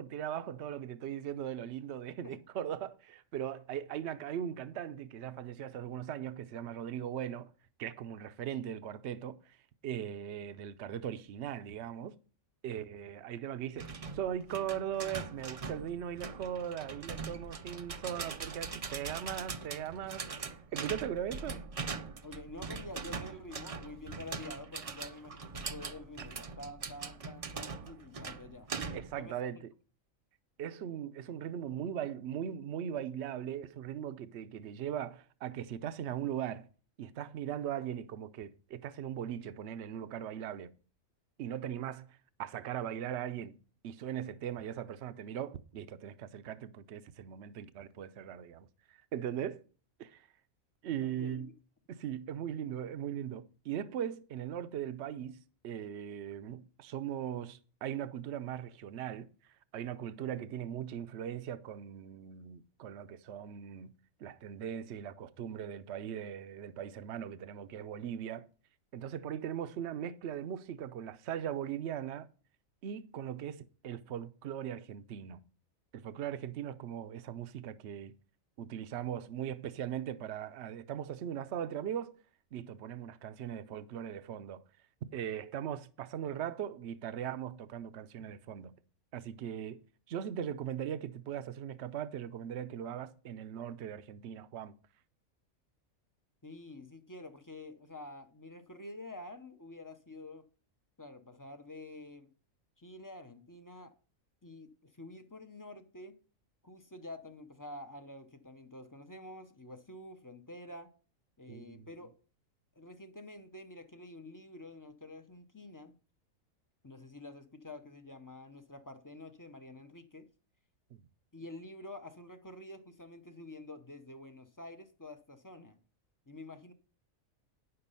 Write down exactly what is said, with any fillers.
tirar abajo todo lo que te estoy diciendo de lo lindo de, de Córdoba, pero hay, hay, una, hay un cantante que ya falleció hace algunos años, que se llama Rodrigo Bueno, que es como un referente del cuarteto, eh, del cuarteto original, digamos. Eh, hay un tema que dice: soy cordobés, me gusta el vino y la joda, y la tomo sin soda porque así pega más, pega más. ¿Escuchaste alguna vez eso? Ok, no, porque yo sé el vino muy bien relacionado porque ya me imagino el vino tan, tan, tan, tan, ya. Exactamente. Es un, es un ritmo muy, bail, muy, muy bailable, es un ritmo que te, que te lleva a que si estás en algún lugar y estás mirando a alguien y como que estás en un boliche, ponerle en un lugar bailable, y no te animás a sacar a bailar a alguien y suena ese tema y esa persona te miró, listo, tenés que acercarte porque ese es el momento en que no le puedes cerrar, digamos. ¿Entendés? Y sí, es muy lindo, es muy lindo. Y después, en el norte del país, eh, somos, hay una cultura más regional, hay una cultura que tiene mucha influencia con, con lo que son las tendencias y las costumbres del país, de- del país hermano que tenemos, que es Bolivia. Entonces por ahí tenemos una mezcla de música con la saya boliviana y con lo que es el folclore argentino. El folclore argentino es como esa música que utilizamos muy especialmente para... ah, Estamos haciendo un asado entre amigos, listo, ponemos unas canciones de folclore de fondo. Eh, estamos pasando el rato, guitarreamos tocando canciones de fondo. Así que yo sí te recomendaría que te puedas hacer una escapada, te recomendaría que lo hagas en el norte de Argentina, Juan. Sí, sí quiero, porque, o sea, mi recorrido ideal hubiera sido, claro, pasar de Chile a Argentina y subir por el norte, justo ya también pasar a lo que también todos conocemos, Iguazú, Frontera, eh, Mm. pero recientemente, mira que leí un libro de una autora argentina, no sé si lo has escuchado, que se llama Nuestra parte de noche de Mariana Enríquez. Y el libro hace un recorrido justamente subiendo desde Buenos Aires toda esta zona. Y me imagino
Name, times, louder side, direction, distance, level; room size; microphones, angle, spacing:
voice 1, 0.0-7.5 7.8-9.6 9.8-12.1 12.6-20.3 20.7-21.6 28.9-29.6 30.6-36.7 37.0-40.7 41.4-43.6 43.8-49.6 50.0-50.3 50.8-51.5 51.9-59.3 59.7-63.9 64.2-68.5 68.9-72.3 72.8-75.4 75.9-78.1 78.6-82.2 82.5-84.6 85.1-88.7 89.1-89.8 90.1-94.7 111.5-111.9 120.9-121.0, right 9 dB, 60° right, 0.9 m, -39 dB
sound 1, 13.8-29.2, right 5 dB, 45° right, 0.4 m, -42 dB
voice 2, 22.2-28.7 29.1-29.6 51.0-51.4 96.4-100.4 101.0-102.3 102.8-103.9 104.4-106.1 106.6-110.9 111.4-112.1 112.8-115.9 116.8-120.3 121.3-125.8 126.3-126.7, left 1 dB, 20° left, 0.6 m, -48 dB
9.8 x 6.7 x 5.5 m
omnidirectional pair, 1.4 m